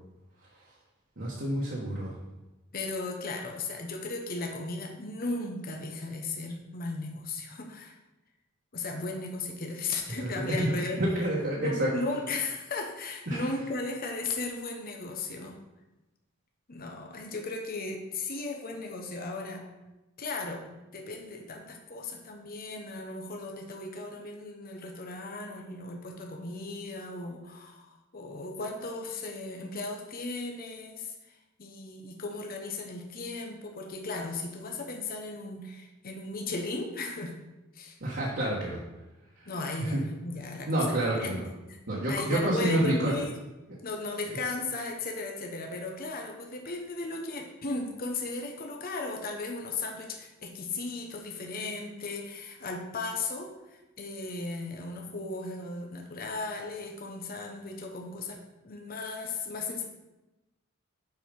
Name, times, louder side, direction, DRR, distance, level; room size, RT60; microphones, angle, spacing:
voice 1, 1.2-2.1 10.2-11.9 13.3-13.4 38.0-38.8 39.4-39.5 39.8-40.0 40.7-41.4 41.9-43.1 44.3-44.4, right 1 dB, 55° right, -6 dB, 1.5 m, -28 dB
voice 2, 2.7-7.9 8.7-11.0 11.5-15.6 16.7-19.7 20.2-37.4 37.7-38.2 39.5-41.4 41.7-41.8 42.1-43.4 43.8-59.8, left 3 dB, 45° left, 2 dB, 1.0 m, -36 dB
6.8 x 4.7 x 5.3 m, 1.0 s
head